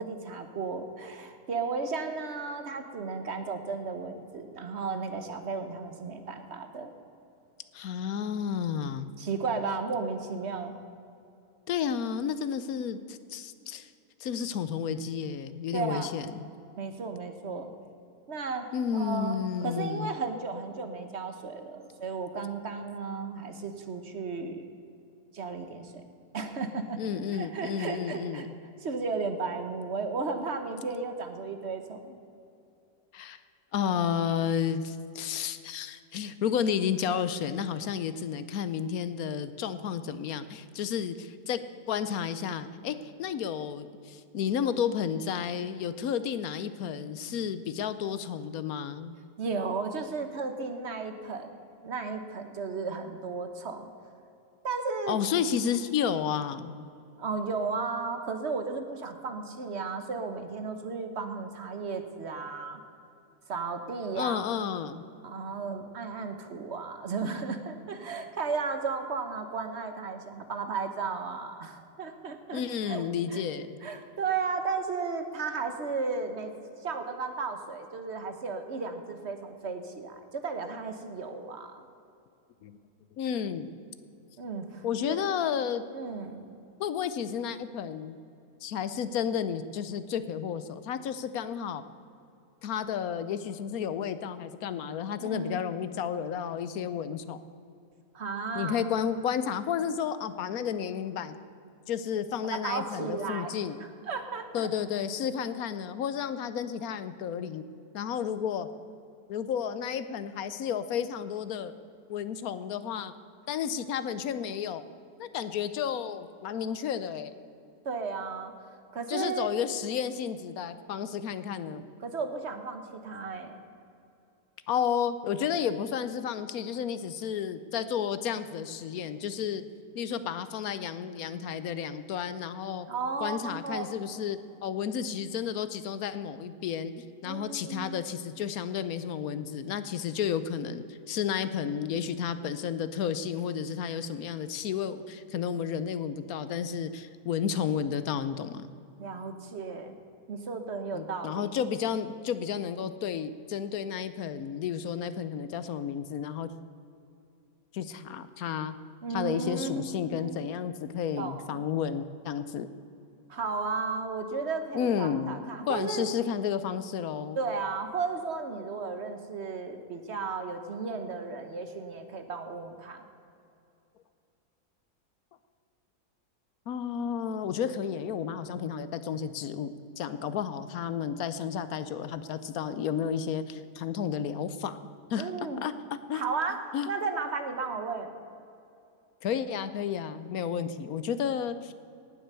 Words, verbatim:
理查锅。点蚊香呢，它只能赶走真的蚊子，然后那个小飞蚊它们是没办法的。啊，奇怪吧？莫名其妙。对啊，那真的是，这个是虫虫危机耶，有点危险。没错没错。那嗯、呃，可是因为很久很久没浇水了，所以我刚刚呢还是出去浇了一点水。嗯嗯嗯嗯嗯，是不是有点白目？我我很怕明天又长出一堆虫。呃，如果你已经浇了水，那好像也只能看明天的状况怎么样，就是再观察一下。哎，那有你那么多盆栽，有特定哪一盆是比较多虫的吗？有，就是特定那一盆，那一盆就是很多虫。但是哦，所以其实是有啊。哦，有啊，可是我就是不想放弃啊，所以我每天都出去帮他们擦叶子啊、扫地啊，嗯嗯，然后按按土啊，什么看一下状况啊，关爱他一下，帮他拍照啊。嗯，理解。对啊，但是他还是每像我刚刚倒水，就是还是有一两只飞虫飞起来，就代表他还是有啊。嗯嗯，我觉得，嗯。会不会其实那一盆才是真的你就是罪魁祸首？它就是刚好它的也许是不是有味道还是干嘛的，它真的比较容易招惹到一些蚊虫。啊，你可以观观察，或者是说啊，把那个粘蝇板就是放在那一盆的附近，对对对，试看看呢，或是让它跟其他人隔离。然后如果如果那一盆还是有非常多的蚊虫的话，但是其他盆却没有。那感觉就蛮明确的哎。对啊，可是就是走一个实验性质的方式看看呢。可是我不想放弃它哎。哦，我觉得也不算是放弃，就是你只是在做这样子的实验，就是例如说把它放在阳阳台的两端，然后观察看是不是哦蚊子其实真的都集中在某一边，然后其他的其实就相对没什么蚊子，那其实就有可能是那一盆，也许它本身的特性，或者是它有什么样的气味，可能我们人类闻不到，但是蚊虫闻得到，你懂吗？了解。你说的很有道理，然后就比较就比较能够对针对那一盆，例如说那一盆可能叫什么名字，然后去查它它的一些属性跟怎样子可以防蚊这样子。好啊，我觉得可以打打看，不然试试看这个方式咯。对啊，或者说你如果有认识比较有经验的人，也许你也可以帮我问问看。哦，我觉得可以，因为我妈好像平常也在种一些植物，这样搞不好他们在乡下待久了，她比较知道有没有一些传统的疗法。嗯、好啊，那再麻烦你帮我问。可以啊，可以啊，没有问题。我觉得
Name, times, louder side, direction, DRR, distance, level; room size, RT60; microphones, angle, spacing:
voice 1, 0.0-6.9 9.2-10.8 15.7-16.2 16.8-17.7 18.3-18.6 18.9-24.7 25.3-26.0 26.3-28.5 28.8-32.2 49.4-51.6 51.8-53.9 54.6-55.2 57.2-62.8 63.5-64.4 65.2-72.6 72.9-73.0 73.3-73.4 73.8-76.5 76.8-81.8 84.4-85.2 85.9-86.5 95.2-95.5 98.1-98.8 102.4-103.5 104.1-104.7 117.8-118.5 118.9-119.5 119.7-119.9 122.0-123.6 132.9-134.0 137.2-138.0 149.0-150.0 150.3-151.5 159.0-160.4 161.2-161.6 163.3-166.0 167.4-173.0 185.2-185.6 186.1-186.6 186.9-188.1, right 4 dB, 45° right, 7 dB, 1.3 m, -34 dB
voice 2, 7.7-9.1 11.7-13.9 14.2-16.4 18.7-20.1 27.0-28.5 33.1-33.4 33.7-41.6 41.9-49.1 55.1-56.7 64.2-65.0 72.5-73.8 82.6-82.8 83.2-83.7 84.8-85.8 86.8-88.1 88.6-91.8 92.6-97.4 98.5-101.4 101.9-103.8 104.5-107.6 107.9-108.7 109.3-111.7 112.1-113.1 113.5-114.8 115.2-117.3 119.1-121.8 124.7-129.6 129.9-132.9 133.2-148.7 150.9-156.5 157.7-158.8 159.1-162.7 164.7-167.4 176.7-179.7 180.0-184.8 185.1-185.3 185.6-185.7 186.1-186.2 186.7-186.9 189.2-191.7, left 8 dB, 70° left, 12 dB, 1.1 m, -32 dB
18.0 x 7.8 x 6.8 m, 2.6 s
omnidirectional pair, 1.7 m